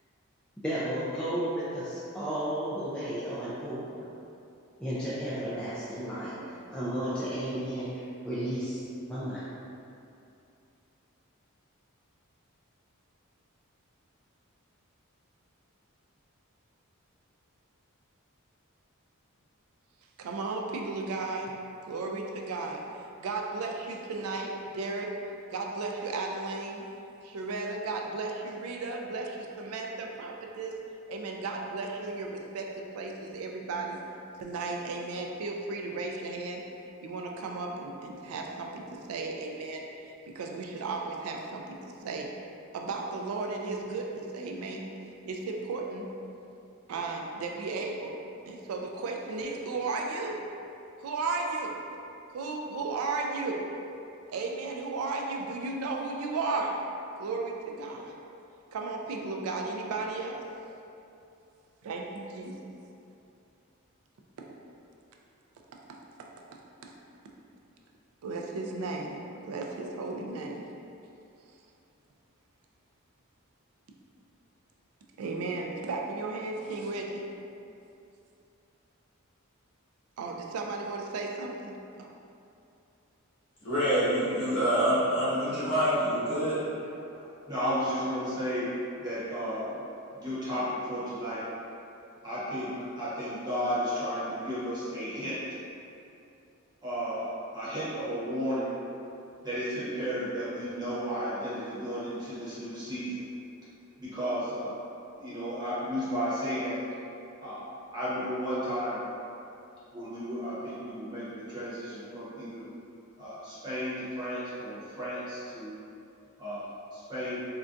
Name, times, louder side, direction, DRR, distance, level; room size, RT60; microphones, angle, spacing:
voice 1, 0.6-4.1 4.8-6.3 6.7-8.8 9.1-9.4, right 1 dB, 5° left, -11 dB, 0.3 m, -33 dB
voice 2, 20.2-21.6 21.9-22.8 23.2-25.2 25.5-26.9 27.2-34.0 34.4-36.6 37.0-42.3 42.7-44.9 45.3-46.1 46.9-50.4 51.0-51.8 52.3-53.7 54.3-56.8 57.2-58.2 58.7-60.4 61.8-62.7 64.4-64.5 65.7-66.9 68.2-70.7 75.2-77.3 80.2-82.1, right 3 dB, 85° right, 1 dB, 0.4 m, -35 dB
voice 3, 83.6-86.6, equal, 70° left, -11 dB, 1.4 m, -26 dB
voice 4, 87.1-89.8 90.1-91.5 92.2-95.4 96.8-98.7 99.4-103.2 104.0-104.8 105.2-106.8 107.4-109.0 109.9-112.7 113.2-115.8 116.4-117.4, equal, 20° right, -11 dB, 0.9 m, -33 dB
3.7 x 2.2 x 2.5 m, 2.7 s
head